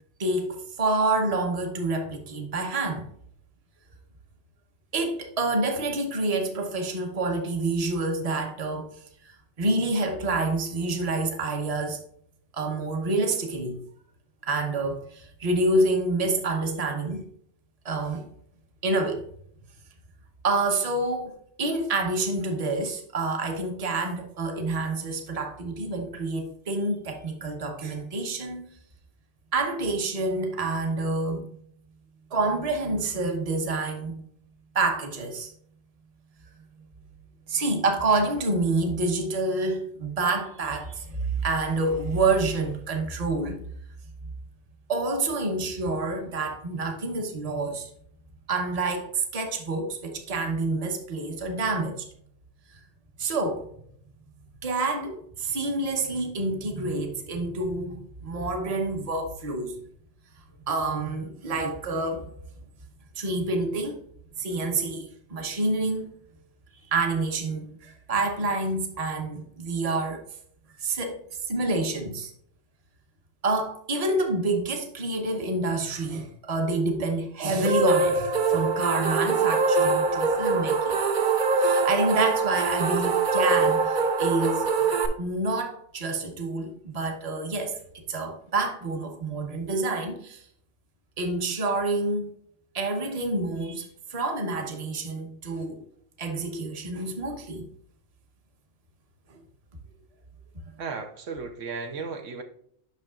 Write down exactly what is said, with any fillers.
take far longer to replicate by hand. It uh, definitely creates professional quality visuals that uh, really help clients visualize ideas uh, more realistically and uh, reducing misunderstanding um, in a way. Uh, so, in addition to this, uh, I think C A D uh, enhances productivity when creating technical documentation, annotation, and uh, comprehensive design packages. See, according to me, digital backpacks and version control also ensure that nothing is lost, unlike sketchbooks which can be misplaced or damaged. So, C A D seamlessly integrates into modern workflows um, like uh, three D printing, C N C machining, animation pipelines, and V R si- simulations. Uh, even the biggest creative industry, uh, they depend heavily on it, from car manufacturing to filmmaking. I think that's why I believe C A D is not just a tool, but uh, yes, it's a backbone of modern design, ensuring everything moves from imagination to execution smoothly. Absolutely. And you know, even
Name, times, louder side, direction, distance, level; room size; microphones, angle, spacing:
voice 1, 0.2-3.0 4.9-8.9 9.2-9.3 9.6-12.0 12.5-13.8 14.4-17.3 17.8-18.3 18.8-19.2 20.4-21.3 21.6-28.7 29.5-31.6 32.3-34.2 34.7-35.5 37.5-43.6 44.9-47.9 48.5-52.1 53.2-53.7 54.6-59.8 60.7-62.3 63.2-64.0 64.4-66.1 66.9-70.2 70.8-71.2 71.5-72.3 73.4-81.0 81.6-84.7 85.2-90.4 91.2-92.3 92.7-95.8 96.2-97.7 99.3-99.4, right 2 dB, 30° right, 1.0 m, -28 dB
sound 1, 77.6-85.1, right 4 dB, 45° right, 0.7 m, -23 dB
voice 2, 100.8-102.4, right 4 dB, 75° right, 1.1 m, -35 dB
8.2 x 6.0 x 2.4 m
omnidirectional pair, 1.3 m